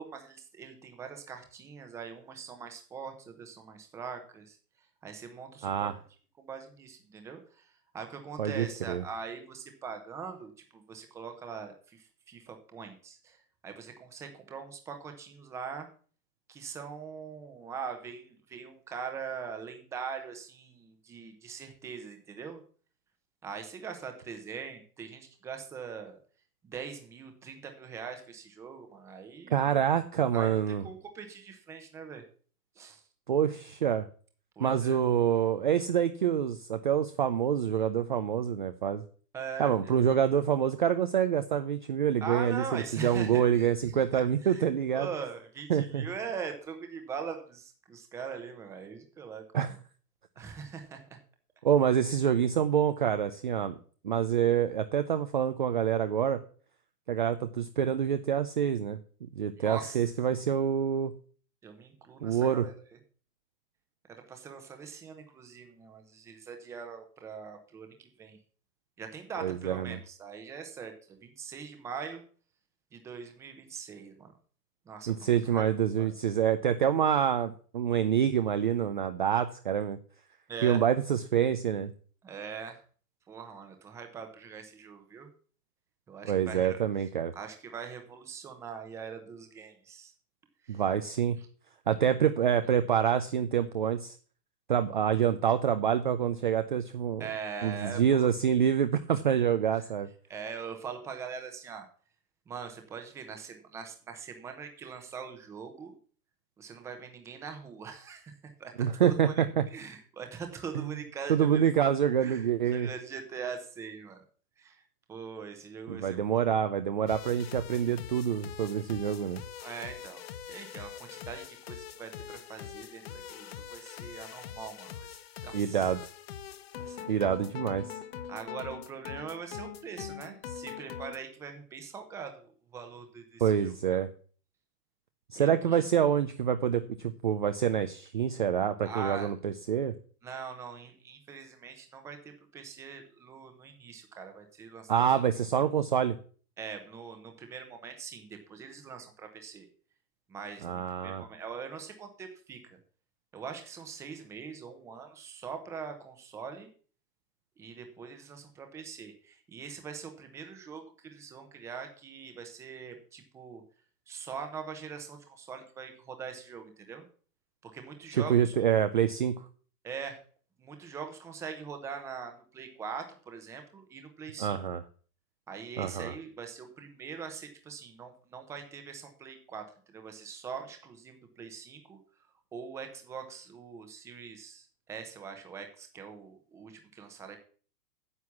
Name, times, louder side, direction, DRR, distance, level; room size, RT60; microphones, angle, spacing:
voice 1, 0.0-4.6 5.0-5.9 6.4-7.6 7.9-15.9 16.5-22.6 23.4-26.2 26.6-29.8 30.3-32.2 32.8-33.0 34.6-35.0 39.3-39.9 42.2-44.6 44.9-49.8 50.4-51.2 59.6-60.0 61.6-62.7 64.1-68.4 69.0-72.2 72.9-74.3 74.9-75.7 76.0-76.1 80.5-80.8 82.2-82.8 83.3-85.3 86.1-90.1 90.6-90.8 97.2-98.3 99.7-99.8 100.3-101.9 102.5-105.9 106.6-108.3 108.6-109.4 109.7-111.7 112.2-114.2 114.6-114.8 115.1-116.2 119.6-120.2 120.5-125.9 126.8-127.5 128.3-134.0 135.4-135.8 138.8-139.4 140.2-145.0 146.6-149.7 150.3-152.8 153.3-156.7 157.6-163.6 164.1-167.0 167.6-168.5 169.8-170.2 170.6-174.6 175.5-182.0 182.5-187.4, right 6 dB, 5° right, 6 dB, 0.8 m, -42 dB
voice 2, 5.6-6.0 8.4-9.0 29.5-30.8 33.3-34.1 34.6-39.0 39.6-45.1 45.7-46.1 49.5-49.7 51.6-53.8 54.0-56.4 57.1-59.0 59.4-61.1 62.2-62.7 69.4-70.0 75.1-80.0 80.6-81.9 86.3-87.3 90.7-91.4 91.9-94.2 94.7-97.2 97.6-100.1 108.8-109.6 110.7-110.9 111.3-112.9 115.9-119.4 125.5-126.0 127.1-127.9 133.4-134.1 135.3-139.9 144.9-146.2 150.6-151.3 168.1-169.4 174.4-174.8 175.8-176.1, right 9 dB, 35° right, 10 dB, 0.4 m, -27 dB
sound 1, 117.1-131.2, left 9 dB, 40° left, 0.9 m, -43 dB
9.6 x 7.7 x 7.1 m, 0.43 s
hypercardioid pair, 165°, 46 cm